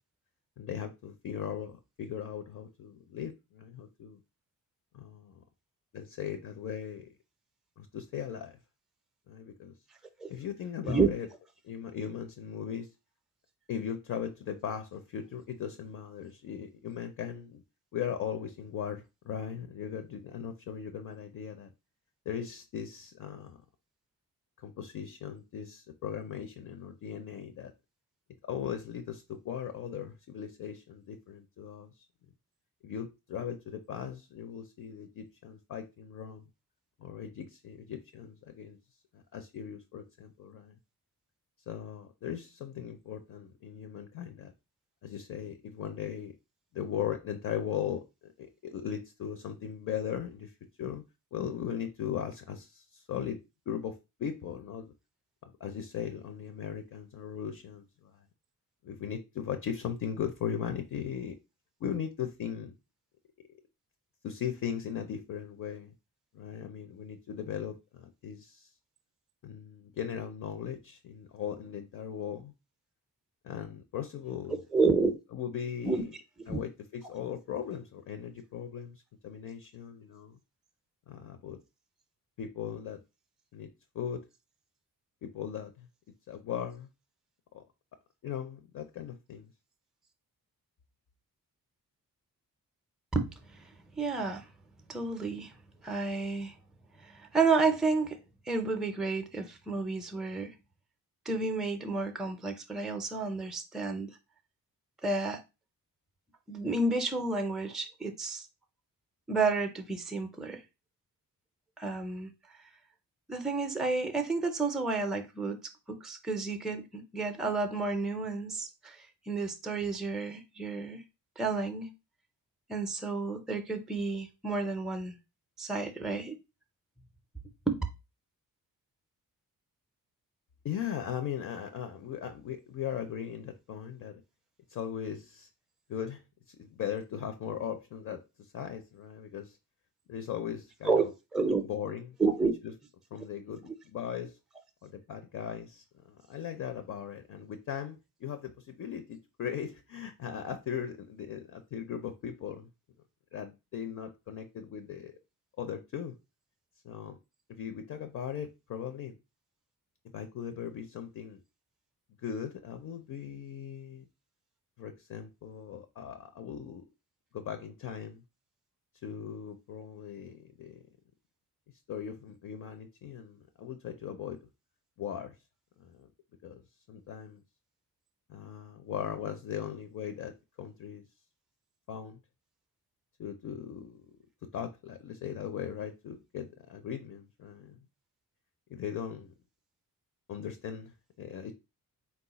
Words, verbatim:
and they have to figure out figure out how to live, right? How to, uh, let's say it that way, to stay alive, right? Because if you think about it, huma- humans in movies, if you travel to the past or future, it doesn't matter. You, human can we are always in war, right? You got to, I'm not sure you got my idea that there is this uh, composition, this programmation in our D N A that it always leads us to war other civilizations different to us. If you travel to the past, you will see the Egyptians fighting Rome or Egypt- Egyptians against uh, Assyrians, for example, right? So there is something important in humankind that, as you say, if one day the war, the entire world, uh, it leads to something better in the future, well, we will need to ask a solid group of people, not, uh, as you say, only Americans or Russians, right? If we need to achieve something good for humanity, we will need to think, to see things in a different way, right? I mean, we need to develop uh, this um, general knowledge in all in the entire world, and possible will be a way to fix all our problems or energy problems, contamination, you know, uh, about people that needs food, people that it's a war, or, uh, you know, that kind of things. Yeah, totally. I I don't know. I think it would be great if movies were to be made more complex, but I also understand that in visual language, it's better to be simpler. Um, the thing is, I, I think that's also why I like books books because you could get a lot more nuance in the stories you're you're telling, and so there could be more than one side, right? Yeah, I mean, uh, uh, we, uh, we we are agreeing in that point that it's always good. It's, it's better to have more options than to size, right? Because there is always kind of boring to choose from the good boys or the bad guys. Uh, I like that about it. And with time, you have the possibility to create uh, after the after group of people, you know, that they're not connected with the other two. So if you, we talk about it, probably if I could ever be something good, I will be, for example, uh, I will go back in time to probably the history of hum- humanity, and I will try to avoid wars uh, because sometimes uh, war was the only way that countries found to to to talk, like, let's say that way, right? To get agreements, right? If they don't understand uh,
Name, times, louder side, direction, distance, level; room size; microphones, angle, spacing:
voice 1, 0.6-4.2 4.9-5.4 5.9-7.1 7.8-8.6 9.3-9.7 10.3-11.3 11.6-12.9 13.7-17.6 17.9-21.7 22.3-23.6 24.6-27.7 28.5-32.0 32.8-36.4 37.0-38.8 39.1-40.8 41.7-44.5 45.0-46.4 46.7-51.0 51.3-53.4 53.7-53.9 54.2-54.9 55.4-58.2 58.8-61.4 61.8-62.7 64.2-65.9 66.3-68.7 69.4-72.5 73.4-74.6 75.3-76.1 76.5-80.4 81.1-81.6 82.4-83.0 83.5-84.2 85.2-85.9 86.3-86.9 87.5-87.6 88.2-89.5 130.6-134.2 134.7-135.5 135.9-139.6 140.1-141.1 141.6-142.2 142.6-142.7 143.1-144.4 144.8-152.7 153.3-155.1 155.6-156.2 156.8-157.2 157.5-159.2 160.1-161.4 162.2-164.0 164.8-166.8 167.3-168.2 169.0-170.8 171.9-174.4 175.0-175.4 175.8-176.1 176.4-176.6 176.9-177.4 178.3-181.0 181.9-182.2 183.2-184.0 184.4-187.8 188.7-189.3 190.3-191.5, left 8 dB, 55° left, 0.5 m, -38 dB
voice 2, 74.7-75.1 75.8-76.0 76.5-76.6 93.1-93.3 94.0-94.4 94.9-95.5 95.8-96.5 97.0-98.2 98.5-100.5 101.3-104.2 105.0-105.4 106.5-108.4 109.3-110.6 111.8-112.3 113.3-115.6 115.9-119.0 119.3-121.0 121.4-121.9 122.7-125.1 125.6-126.4 127.7-127.8 140.8-141.0 141.3-141.6 142.2-142.5 143.7-143.8, right 3 dB, ahead, 0.4 m, -30 dB
4.2 x 2.3 x 3.9 m
wide cardioid pair, 155°, 36 cm